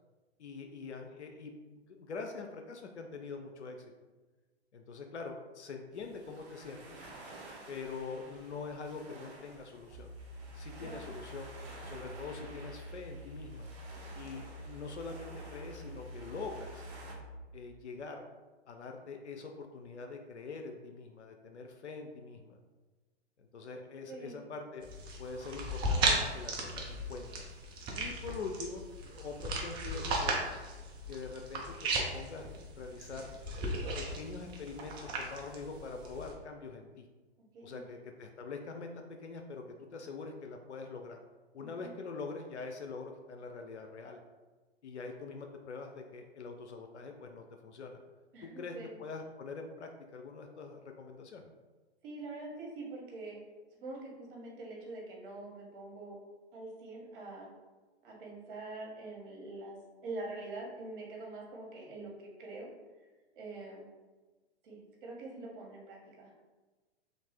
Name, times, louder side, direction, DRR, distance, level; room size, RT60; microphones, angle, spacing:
voice 1, 0.4-3.8 4.7-7.0 7.7-10.1 10.5-11.5 11.8-13.7 14.1-16.9 17.5-18.2 18.7-22.6 23.4-24.9 25.2-27.5 27.9-30.4 31.1-33.3 34.0-37.0 37.6-38.9 39.2-41.2 41.5-44.2 44.8-48.0 48.4-51.5, left 4 dB, 90° left, 4 dB, 0.5 m, -44 dB
sound 1, 5.9-17.1, right 2 dB, 30° right, 0.9 m, -52 dB
sound 2, 9.9-17.5, equal, 60° left, 1.4 m, -47 dB
voice 2, 10.8-11.1 24.1-24.4 37.5-37.8 41.8-41.9 48.3-49.0 52.0-53.4 53.8-56.2 56.5-57.5 58.0-59.8 60.0-62.7 63.3-63.9 64.6-66.4, right 2 dB, 55° right, -1 dB, 1.3 m, -45 dB
sound 3, 24.8-36.3, right 2 dB, 15° right, 0.4 m, -36 dB
3.2 x 2.6 x 4.2 m, 1.2 s
hypercardioid pair, 120°, 33 cm